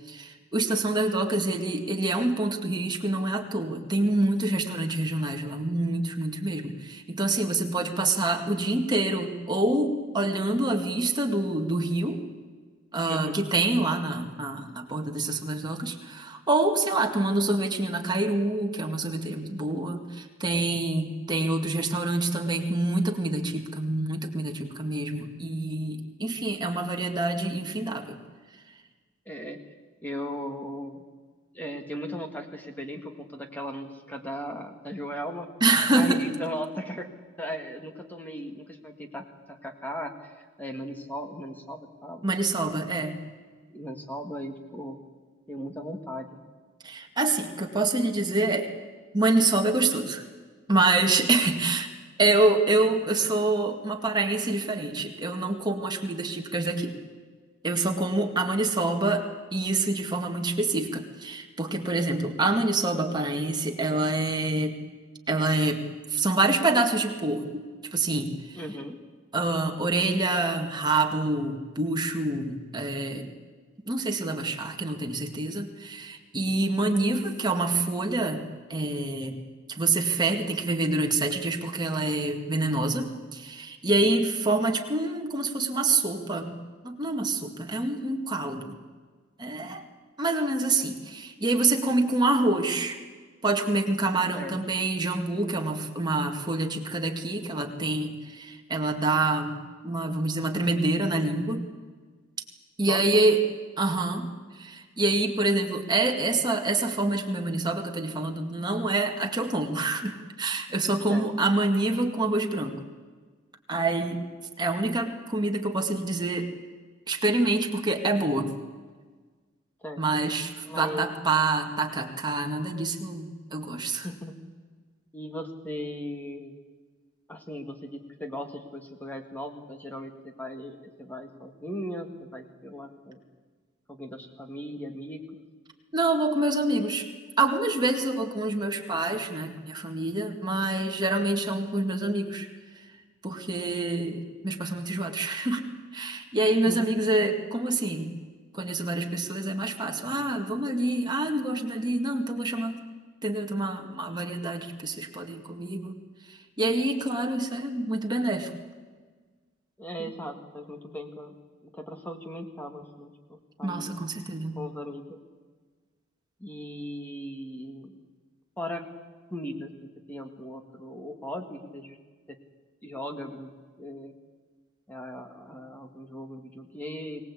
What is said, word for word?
O Estação das Docas, ele, ele é um ponto turístico e não é à toa. Tem muitos restaurantes regionais lá, muitos, muitos mesmo. Então, assim, você pode passar o dia inteiro ou olhando a vista do, do rio, ah, que tem lá na, na, na borda da Estação das Docas, ou, sei lá, tomando um sorvetinho na Cairu, que é uma sorveteria muito boa. Tem, tem outros restaurantes também com muita comida típica, muita comida típica mesmo. E, enfim, é uma variedade infindável. É, eu é, tenho muita vontade de conhecer Belém por conta daquela música da, da Joelma. Aí, então, ela tá, é, nunca tomei, nunca experimentei tacacá, é, maniçoba, maniçoba, sabe? Maniçoba, é. Maniçoba, e, tipo, tenho muita vontade. Assim, o que eu posso lhe dizer é, maniçoba é gostoso, mas eu, eu, eu sou uma paraense diferente. Eu não como as comidas típicas daqui. Eu só como a maniçoba, e isso de forma muito específica. Porque, por exemplo, a maniçoba paraense, ela é... Ela é... São vários pedaços de porco. Tipo assim... Uhum. Uh, orelha, rabo, bucho... É, não sei se leva charque, não tenho certeza. E maniva, que é uma folha é, que você ferve, tem que ferver durante sete dias porque ela é venenosa. E aí forma tipo um, como se fosse uma sopa. Não é uma sopa, é um, um caldo. É mais ou menos assim. E aí você come com arroz. Pode comer com camarão também, jambu, que é uma, uma folha típica daqui, que ela tem, ela dá uma, vamos dizer, uma tremedeira na língua. E aí, aham. Uhum. E aí, por exemplo, é essa, essa forma de comer maniçoba que eu tô lhe falando não é a que eu como. Eu só como a maniva com arroz branco. Aí é a única comida que eu posso lhe dizer. Experimente, porque é boa. É. Mas vatapá, tacacá, nada disso eu gosto. E você... Assim, você disse que você gosta de conhecer lugares novos, mas geralmente você vai, você vai sozinha, você vai, sei lá, com alguém da sua família, amigos? Não, eu vou com meus amigos. Algumas vezes eu vou com os meus pais, né, minha família, mas geralmente são com os meus amigos. Porque meus pais são muito enjoados. E aí meus amigos, é como assim, conheço várias pessoas, é mais fácil. Ah, vamos ali, ah, não gosto dali, não, então vou chamar, entendeu? Tem uma, uma variedade de pessoas que podem ir comigo. E aí, claro, isso é muito benéfico. É, exato, faz muito bem, pra, até pra saúde mental, assim, tipo, nossa, com certeza. Com os amigos. E fora comida, você tem algum outro hobby? Você joga é, é, algum jogo, videogame?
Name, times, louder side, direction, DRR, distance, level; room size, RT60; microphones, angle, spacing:
voice 1, 0.1-12.2 12.9-28.2 35.6-36.2 42.2-43.2 46.8-48.7 49.1-50.2 50.7-51.9 52.2-56.9 57.6-64.8 65.3-65.8 66.1-67.6 67.9-68.6 69.3-73.3 73.9-78.4 78.7-79.4 79.7-86.6 86.8-88.8 89.4-89.8 90.2-93.0 93.4-99.6 99.8-101.6 102.8-103.4 103.8-104.3 104.6-112.8 113.7-114.2 114.6-116.5 117.1-118.5 120.0-124.1 135.9-137.1 137.4-142.5 142.8-142.9 143.2-145.6 145.9-148.1 148.5-152.8 153.2-156.0 156.3-158.5 163.6-164.6, right 2 dB, 20° right, 3 dB, 2.0 m, -26 dB
voice 2, 13.1-13.4 29.3-29.6 30.0-31.0 31.5-35.5 35.9-37.1 37.4-42.3 43.7-45.0 45.5-46.4 68.6-68.9 84.0-84.3 94.3-94.6 102.9-103.0 111.1-111.2 119.8-120.0 120.6-121.1 124.0-124.4 125.1-126.5 127.3-133.2 133.9-135.4 146.6-146.9 159.8-161.4 161.6-163.9 164.6-165.2 166.4-168.0 168.6-168.9 169.3-172.0 172.3-172.4 172.8-173.5 173.8-174.1 174.9-177.2, equal, 10° left, 5 dB, 1.9 m, -37 dB
23.0 x 19.0 x 8.5 m, 1.4 s
head